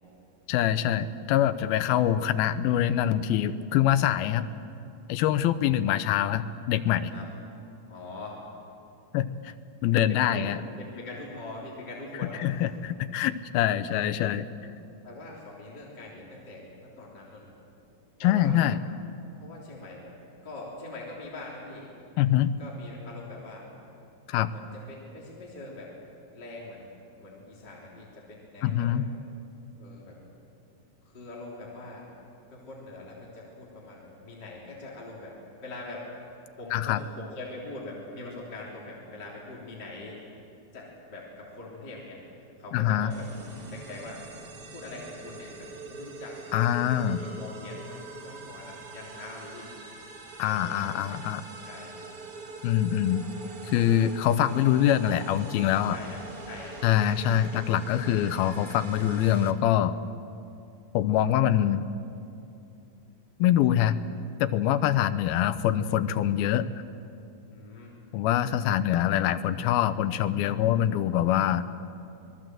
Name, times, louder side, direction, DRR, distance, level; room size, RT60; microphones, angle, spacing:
voice 1, 0.5-4.5 5.1-7.1 9.1-9.5 9.8-10.6 12.4-14.5 18.2-18.8 22.2-22.5 24.3-24.5 28.6-29.1 36.7-37.0 42.7-43.1 46.5-47.2 50.4-51.4 52.6-53.3 53.7-56.0 56.8-59.9 60.9-61.9 63.4-64.0 64.4-66.7 68.1-71.6, left 11 dB, 90° left, 12 dB, 2.7 m, -24 dB
voice 2, 7.9-8.4 10.1-10.5 10.8-12.5 14.6-14.7 15.0-17.5 18.2-18.6 19.4-20.1 20.4-21.9 22.6-23.7 24.5-25.9 26.3-26.9 27.2-28.9 29.8-30.2 31.0-32.1 32.5-36.1 36.6-40.2 40.7-42.2 42.6-43.3 43.7-44.2 44.7-46.8 47.1-49.7 50.5-51.2 51.7-52.0 55.9-56.8 67.5-67.9, left 2 dB, 30° left, -5 dB, 3.8 m, -43 dB
sound 1, 43.1-59.5, right 4 dB, 75° right, 0.8 m, -43 dB
27.0 x 20.5 x 7.8 m, 2.6 s
omnidirectional pair, 4.2 m